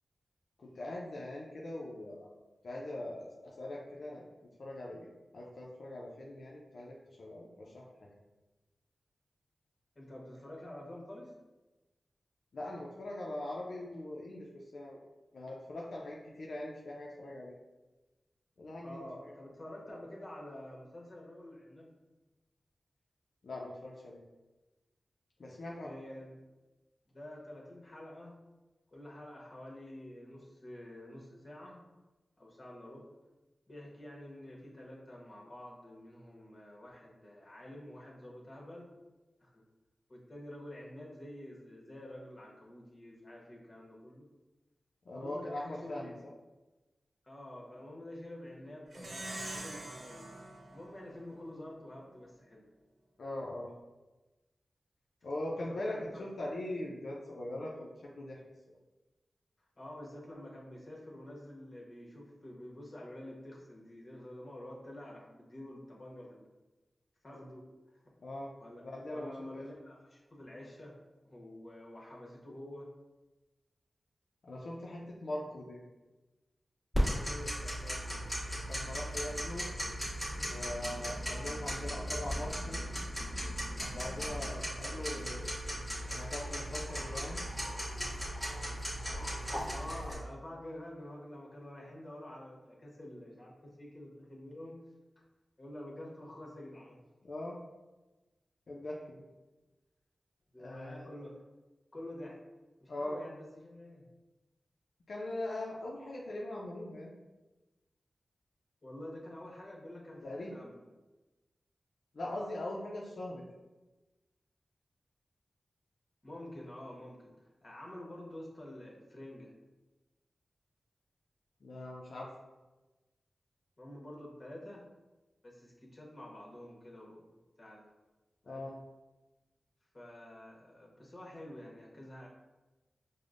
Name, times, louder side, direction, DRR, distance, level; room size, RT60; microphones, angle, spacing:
voice 1, 0.6-2.3 2.6-4.2 4.6-5.1 5.3-7.9 12.5-15.0 15.3-17.5 18.6-19.3 23.4-24.2 25.4-26.0 45.1-46.1 53.2-53.7 55.2-57.9 58.2-58.4 58.7-58.8 68.2-68.5 68.8-69.6 74.4-75.8 78.7-79.7 80.5-82.8 83.8-85.5 86.1-87.4 97.2-97.6 98.7-99.2 100.6-101.1 102.9-103.2 105.1-107.1 110.2-110.6 112.1-113.4 121.6-122.3 128.5-128.7, left 1 dB, 80° left, -3 dB, 0.4 m, -41 dB
voice 2, 9.9-11.3 18.8-21.9 25.8-26.4 27.1-28.4 28.9-31.8 32.4-33.1 33.7-38.9 39.4-39.6 40.1-44.3 45.1-46.2 47.2-50.3 50.7-52.6 55.7-56.3 59.8-66.4 67.2-68.0 68.6-68.8 69.1-71.0 71.2-72.9 77.1-78.3 89.5-94.8 95.6-97.0 100.5-101.4 101.9-102.4 102.8-104.0 108.8-110.8 116.2-119.5 123.8-124.8 125.4-127.9 128.4-128.7 129.9-132.3, left 1 dB, 40° left, -3 dB, 1.0 m, -48 dB
Plucked string instrument, 48.9-51.7, right 1 dB, 65° right, 0.5 m, -45 dB
Tick-tock, 76.9-90.1, equal, 5° left, 1.3 m, -37 dB
4.9 x 2.1 x 2.5 m, 1.1 s
cardioid pair, 60°, 0 cm